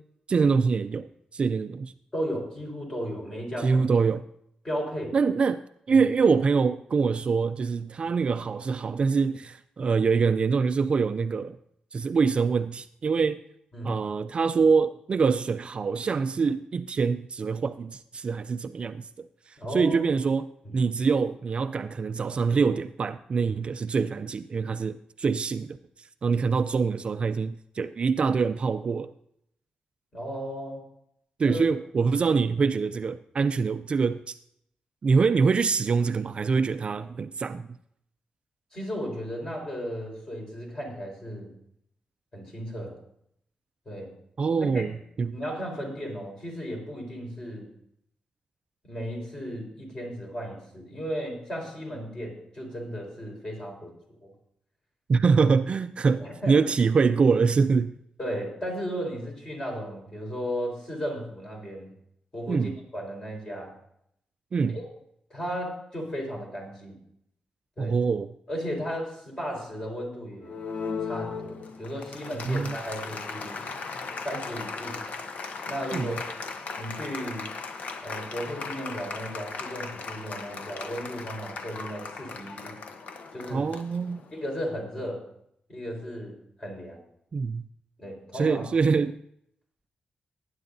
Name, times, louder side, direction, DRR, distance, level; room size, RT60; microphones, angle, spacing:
voice 1, 0.3-1.9 3.6-4.2 5.1-5.6 5.9-11.6 11.9-13.4 13.8-20.5 20.7-25.8 26.2-29.1 31.4-34.4 35.0-37.8 44.4-45.4 55.1-57.9 62.5-62.7 64.5-64.8 67.8-68.3 72.5-72.8 75.9-76.1 83.5-84.2 87.3-87.7 88.3-89.2, right 5 dB, 45° right, 11 dB, 0.4 m, -25 dB
voice 2, 2.1-3.8 4.6-5.1 5.9-6.0 13.7-14.0 19.6-20.0 20.6-20.8 30.1-30.8 31.4-31.8 38.7-41.5 42.3-43.0 43.9-44.1 44.6-44.8 45.3-47.7 48.8-53.9 54.2-54.3 56.2-56.6 58.2-61.9 62.3-63.7 64.7-64.9 65.3-67.0 67.8-68.0 68.5-70.6 71.0-73.6 74.2-75.1 75.7-76.3 76.8-77.5 78.0-82.7 83.3-83.7 84.3-85.2 85.7-87.0 88.0-88.7, equal, 30° left, -1 dB, 4.5 m, -35 dB
Applause, 70.4-84.5, left 4 dB, 65° left, 0.9 m, -37 dB
18.5 x 9.6 x 2.7 m, 0.72 s
cardioid pair, 110°, 3 cm